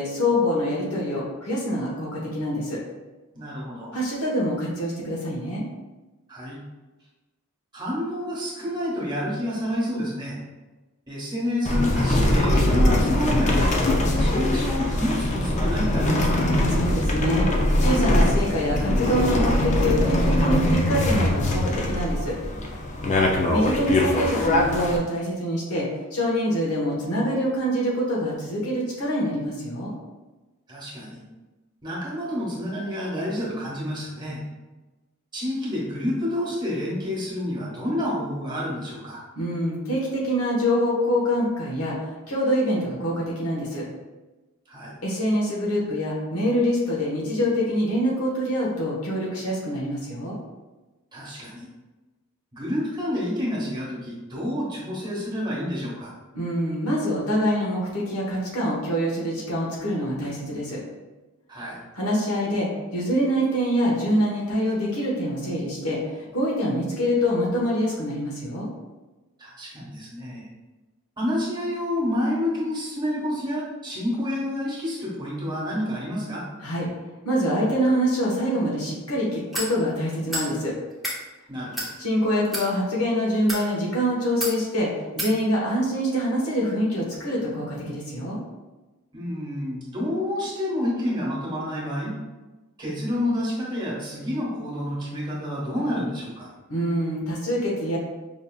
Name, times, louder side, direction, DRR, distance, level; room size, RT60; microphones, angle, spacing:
voice 1, 0.0-2.8 3.9-5.6 16.7-22.3 23.5-29.9 39.4-43.8 45.0-50.4 56.3-60.8 61.9-68.7 76.6-76.9 77.2-80.7 82.0-88.4 96.7-98.0, equal, 75° left, -4 dB, 1.2 m, -25 dB
voice 2, 3.3-4.0 6.3-6.6 7.7-10.4 11.1-16.5 23.1-23.4 30.7-31.2 31.8-34.4 35.3-39.2 44.7-45.0 51.1-51.7 52.5-56.1 61.5-61.8 69.4-70.5 71.2-76.4 81.5-81.9 89.1-92.1 92.8-96.5, left 1 dB, 20° right, -6 dB, 1.2 m, -29 dB
sound 1, 11.7-25.0, left 1 dB, 35° left, 0.4 m, -22 dB
sound 2, 79.5-79.7 80.3-80.5 80.9-81.2 81.7-81.9 82.5-82.7 83.3-83.6 84.4-84.6 85.2-85.3, equal, ahead, 0.7 m, -29 dB
5.0 x 2.8 x 2.3 m, 1.1 s
head